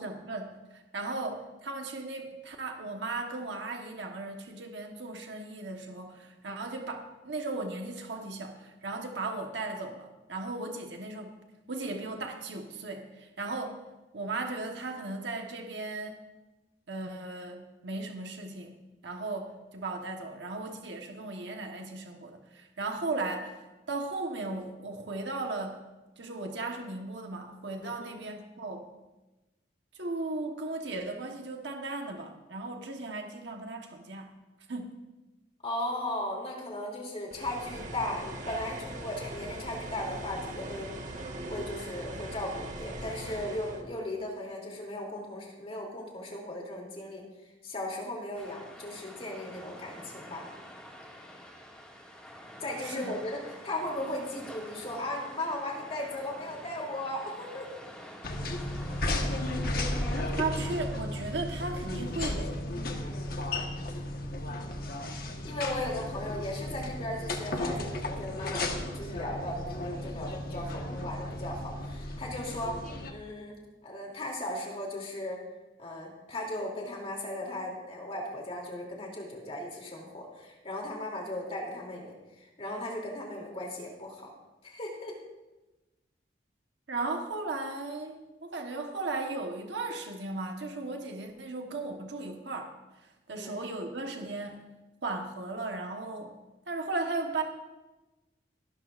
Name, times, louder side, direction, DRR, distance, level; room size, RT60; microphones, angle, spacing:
voice 1, 0.0-11.4 11.7-13.7 14.1-16.2 16.9-23.5 23.9-25.8 26.2-28.9 30.0-34.4 34.7-35.0 52.8-53.2 60.4-62.5 86.9-92.7 93.3-94.6 95.0-96.3 96.7-97.4, right 3 dB, 90° right, 3 dB, 1.2 m, -36 dB
voice 2, 27.8-28.2 35.6-40.9 41.5-50.5 52.6-57.8 63.0-63.4 65.4-72.8 73.1-73.6 73.8-75.4 75.8-84.3 84.6-85.2 93.4-93.6, left 1 dB, 35° left, -1 dB, 2.9 m, -37 dB
sound 1, 37.3-43.8, right 1 dB, 45° right, 1.4 m, -41 dB
sound 2, 48.3-61.0, equal, 5° left, 2.0 m, -48 dB
sound 3, 58.2-73.1, left 1 dB, 55° left, 1.3 m, -34 dB
22.5 x 12.5 x 2.5 m, 1.1 s
head